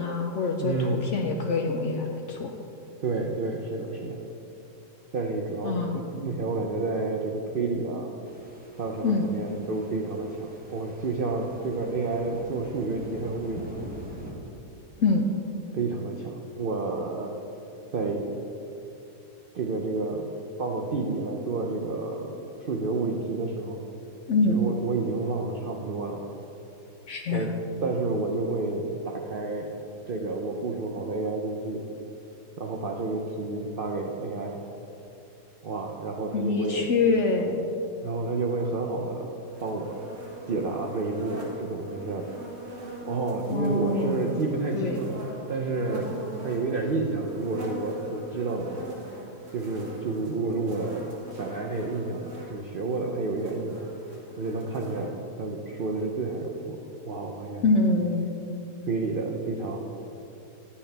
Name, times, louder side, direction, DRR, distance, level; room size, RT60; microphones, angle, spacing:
voice 1, 0.0-2.5 5.6-6.0 9.0-9.3 15.0-15.3 24.3-24.6 27.1-27.4 36.3-37.7 43.5-44.4 44.7-45.0 57.6-58.3, left 3 dB, 65° left, 2 dB, 0.7 m, -25 dB
voice 2, 0.6-1.0 3.0-4.2 5.1-8.1 8.8-14.0 15.7-17.4 17.9-18.3 19.5-20.3 20.6-22.4 22.7-23.8 24.5-26.2 27.3-27.5 27.8-29.7 30.1-31.8 32.6-34.6 35.6-36.9 38.0-39.3 39.6-40.0 40.5-42.3 43.0-46.2 46.4-48.9 49.5-51.1 51.4-53.9 54.4-55.1 55.4-56.8 57.0-57.6 58.9-59.8, right 3 dB, 75° right, 1 dB, 0.5 m, -30 dB
sound 1, 8.2-14.3, equal, 10° right, 0.6 m, -45 dB
sound 2, 39.5-55.1, right 1 dB, 50° right, 2.0 m, -42 dB
10.5 x 8.5 x 3.3 m, 2.9 s
omnidirectional pair, 1.8 m